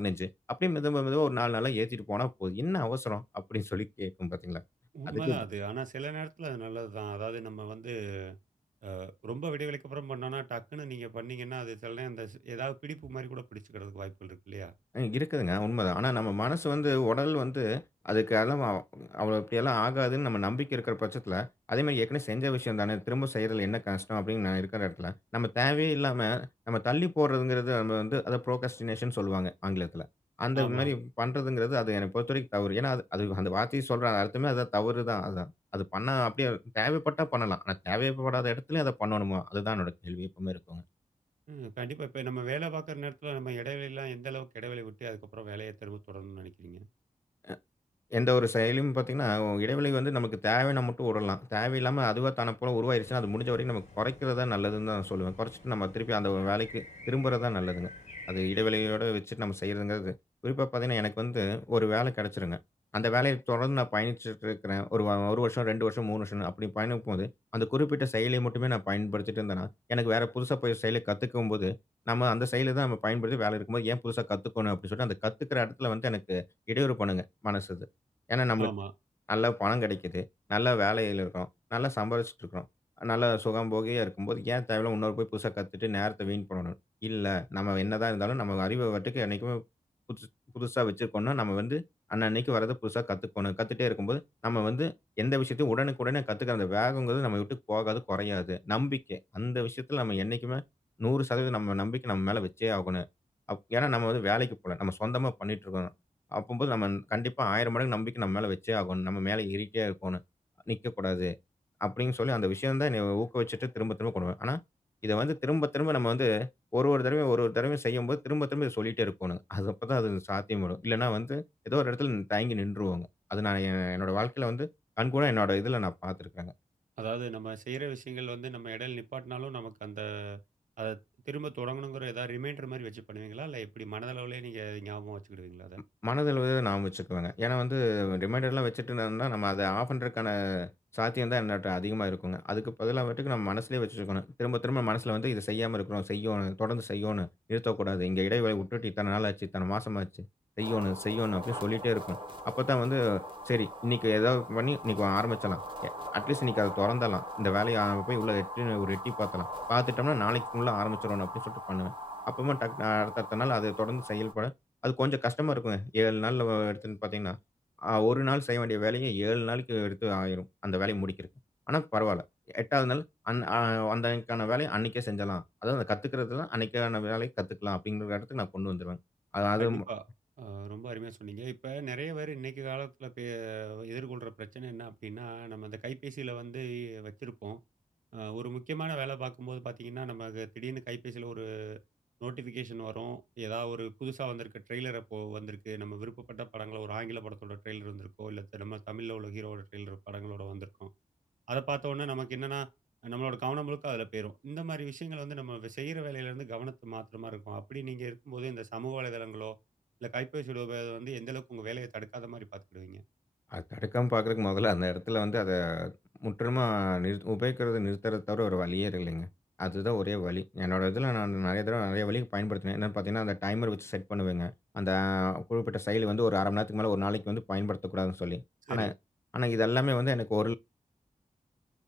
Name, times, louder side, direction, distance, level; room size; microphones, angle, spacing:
voice 1, 0.0-4.6 5.1-5.4 14.9-30.1 30.4-40.8 47.5-47.6 48.1-57.9 58.3-60.2 60.4-62.6 62.9-71.8 72.1-77.9 78.3-78.7 79.3-80.2 80.5-82.7 83.0-86.7 87.0-89.6 90.1-90.3 90.5-91.8 92.1-100.6 101.0-103.1 103.5-105.9 106.3-110.2 110.7-111.4 111.8-114.6 115.0-124.7 125.0-126.5 136.0-150.3 150.6-152.2 152.4-161.9 162.2-164.5 164.8-167.4 167.8-171.3 171.7-172.2 172.5-179.0 179.3-179.8 213.5-215.9 216.2-219.3 219.6-228.4 228.7-228.9 229.3-230.5, left 2 dB, 20° left, 0.3 m, -30 dB
voice 2, 4.9-8.4 8.8-14.7 30.5-30.9 41.5-46.9 78.6-78.9 127.0-130.4 130.8-131.0 131.3-135.8 179.6-180.0 180.4-187.6 188.1-191.8 192.2-200.9 201.5-202.7 203.0-209.6 210.0-213.0 228.7-228.9, right 6 dB, 70° right, 0.6 m, -38 dB
sound 1, 53.0-59.0, left 2 dB, 55° left, 1.5 m, -49 dB
Denver Sculpture Lao Tsu, 150.6-164.3, equal, 35° right, 0.9 m, -41 dB
6.8 x 2.6 x 2.4 m
wide cardioid pair, 75°, 14 cm